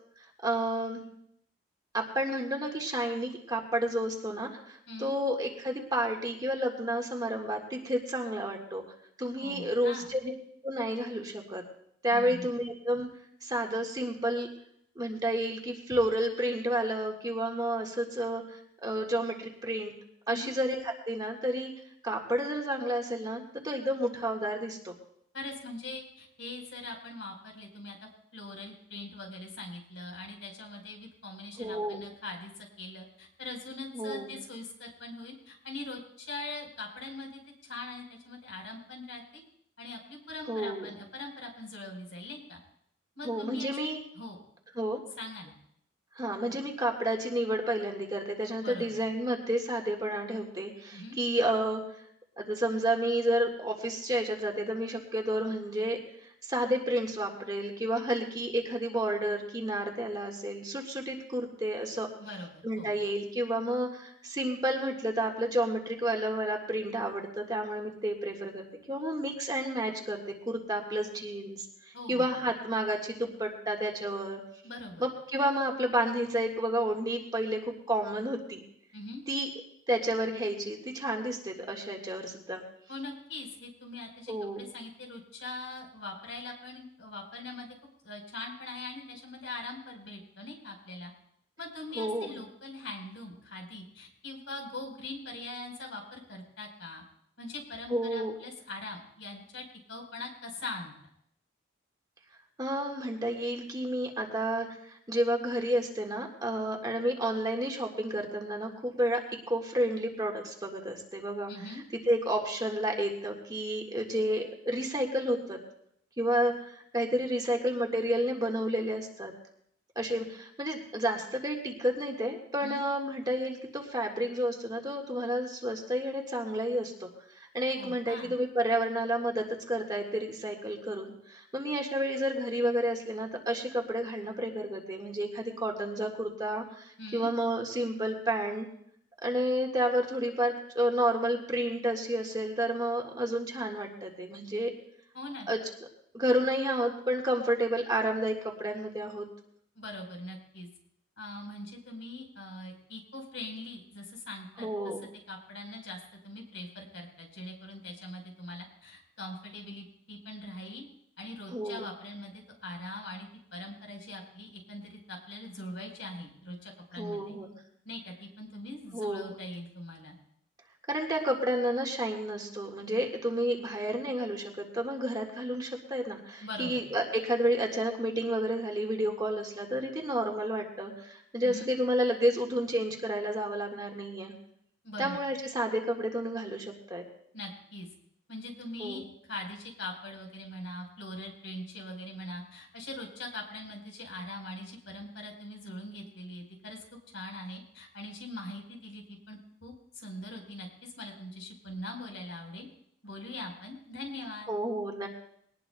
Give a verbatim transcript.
अ, आपण म्हणतो ना, की शायनी कापड जो असतो ना, तो हं. एखादी पार्टी किंवा लग्न समारंभात तिथेच चांगला वाटतो. तुम्ही हो का? रोजच्या दिवशी नाही घालू शकत. त्यावेळी हं. तुम्ही एकदम साधं सिंपल म्हणता येईल, की फ्लोरल प्रिंटवालं किंवा मग असंच अ, जॉमेट्रिक प्रिंट अशी हं. जरी घातली ना, तरी कापड जर चांगलं असेल ना, तर तो एकदम उठावदार दिसतो. खरंच म्हणजे हे जर आपण वापरले, तुम्ही आता फ्लोरल प्रिंट वगैरे सांगितलं आणि त्याच्यामध्ये विथ कॉम्बिनेशन आपण हो, खादीचं केलं, तर अजूनच हो. ते सोयीस्कर पण होईल आणि रोजच्या कापडांमध्ये ते छान आणि त्याच्यामध्ये आराम पण राहतील आणि आपली परंपरा हो, पण परंपरा पण जुळवली जाईल, नाही का? मग हो. तुम्ही म्हणजे मी असे हो, हो. सांगा ना. हां, म्हणजे मी कापडाची निवड पहिल्यांदा करते. त्याच्यानंतर बरोबर. डिझाईनमध्ये साधेपणा ठेवते, हं, की अ, आता समजा मी जर ऑफिसच्या ह्याच्यात जाते, तर मी शक्यतोवर म्हणजे साधे प्रिंट्स वापरेल किंवा हलकी एखादी बॉर्डर, किनार त्याला असेल, सुटसुटीत कुर्ते असं बरोबर. म्हणता हो. येईल किंवा मग सिंपल म्हटलं तर आपलं जॉमेट्रिकवालं मला प्रिंट आवडतं, त्यामुळे मी ते प्रिफर करते किंवा मग मिक्स एंड मॅच करते. कुर्ता प्लस जीन्स किंवा हो. हातमागाची दुपट्टा त्याच्यावर. बरोबर. मग किंवा मग आपलं बांधणीचं एक बघा ओढणी पहिले खूप कॉमन होती. हं, ती त्याच्यावर घ्यायची. ती छान दिसते अशा ह्याच्यावर सुद्धा. हो, नक्कीच. हे तुम्ही आता जे कपडे हो, सांगितले रोजच्या वापरायला पण वापरण्यामध्ये खूप अ, छान पण आहे आणि त्याच्यामध्ये आराम पण भेटतो नाही का आपल्याला. मग तुम्ही हो. असे लोकल हँडलूम, खादी किंवा गो ग्रीन पर्यायांचा वापर करता का? म्हणजे परंपरा हो. प्लस आराम यांच्या टिकाऊपणा कसा आणता? अ, म्हणता येईल की मी आता जेव्हा घरी असते ना अ, आणि मी ऑनलाईनही शॉपिंग करताना ना खूप वेळा इको फ्रेंडली प्रॉडक्ट्स बघत असते बघा. हं, तिथे एक ऑप्शनला येतं की जे रिसायकल होतात किंवा काहीतरी रिसायकल मटेरियलने बनवलेले असतात. असे म्हणजे जास्त काही टिकत नाही ते, पण हं. अ, म्हणता येईल की तो फॅब्रिक जो असतो ना, तो तुम्हाला स्वस्तही आणि चांगलाही असतो आणि एक हो म्हणता येईल का? की तुम्ही पर्यावरणाला मदतच करताय ते रिसायकल करून. मग मी अशा वेळी जर घरी वगैरे असले ना, तर असे कपडे घालणं प्रेफर करते. म्हणजे एखादी कॉटनचा कुर्ता किंवा हं. मग सिंपल पॅन्ट आणि त्यावर थोडीफार अ, नॉर्मल प्रिंट अशी असेल, तर मग अजून छान वाटतं ते. म्हणजे हो ना. अच घरूनही आहोत, पण कम्फर्टेबल आरामदायक कपड्यांमध्ये आहोत. बरोबर, नक्कीच. अ, म्हणजे तुम्ही अ, इको फ्रेंडली जसं सांगतात, हो, तसं ते कापडांना जास्त तुम्ही प्रेफर करतात, जेणेकरून त्याच्यामध्ये तुम्हाला कम्फर्टेबिलिटी पण राहील आणि हो, रोजच्या वापरांमध्ये तो आराम आणि ती परंपरा जी आपली एकंदरीत आपल्याला जुळवायची आहे रोजच्या हो, कपड्यांमध्ये, हो, नाही का, ती पण तुम्ही हो. जुळवता येईल तुम्हाला. कारण त्या कपड्यांना ना शाईन नसतो. म्हणजे तुम्ही बाहेर नाही घालू शकत, तर मग घरात घालून शकताय ना, की बरोबर. अ, एखाद वेळी अचानक मीटिंग वगैरे झाली, व्हिडिओ कॉल असला, तरी ते नॉर्मल वाटतं. म्हणजे असं हं, काही तुम्हाला लगेच उठून चेंज करायला जावं लागणार नाहीये. त्यामुळे बरोबर. असे साधे कपडे तुम्ही घालू शकताय. नक्कीच. म्हणजे हो, तुम्ही खादीचे कापड वगैरे म्हणा, फ्लोरल प्रिंटचे वगैरे म्हणा, अशा रोजच्या कापडांमध्ये जे आराम आणि जी परंपरा तुम्ही जुळून घेतलेली आहे, ती खरंच खूप छान आहे आणि जी माहिती दिली ती पण खूप सुंदर होती. नक्कीच मला तुमच्याशी पुन्हा बोलायला आवडेल. बोलूया आपण. धन्यवाद. हो, हो.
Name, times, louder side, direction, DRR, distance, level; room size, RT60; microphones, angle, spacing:
voice 1, 0.2-1.0 1.9-8.8 9.2-10.3 10.6-11.6 12.0-13.1 13.4-14.5 14.9-19.9 20.3-21.7 22.0-24.9 31.6-32.0 33.9-34.3 40.5-40.9 43.2-44.0 44.7-45.0 46.1-51.8 52.4-56.0 56.4-62.1 62.6-74.4 75.0-78.6 79.3-79.5 79.9-82.6 84.3-84.6 91.9-92.4 97.9-98.3 102.6-115.6 116.2-119.3 119.9-127.1 127.3-138.7 139.2-144.7 145.5-145.6 146.1-149.3 154.6-155.1 161.5-161.8 167.0-167.5 168.9-169.3 170.9-184.3 185.0-187.0 188.8-189.0 204.5-205.1, right 1 dB, 20° right, 2 dB, 1.6 m, -31 dB
voice 2, 9.4-10.1 12.1-12.5 20.3-20.5 25.3-39.4 39.8-42.6 43.2-44.4 45.2-45.5 48.6-49.0 50.9-51.2 62.2-62.9 71.9-72.4 74.6-75.1 78.9-79.2 82.9-87.7 88.0-91.1 91.6-97.0 97.4-100.9 111.5-111.8 122.6-122.8 127.8-128.3 137.0-137.3 145.1-145.5 149.7-150.7 151.2-154.9 155.3-160.9 161.2-167.4 167.8-170.1 176.4-176.8 181.4-181.7 184.8-185.2 187.3-187.9 188.3-196.8 197.1-202.7 203.0-204.5, left 2 dB, 90° left, 2 dB, 4.4 m, -42 dB
22.5 x 19.0 x 2.3 m, 0.70 s
head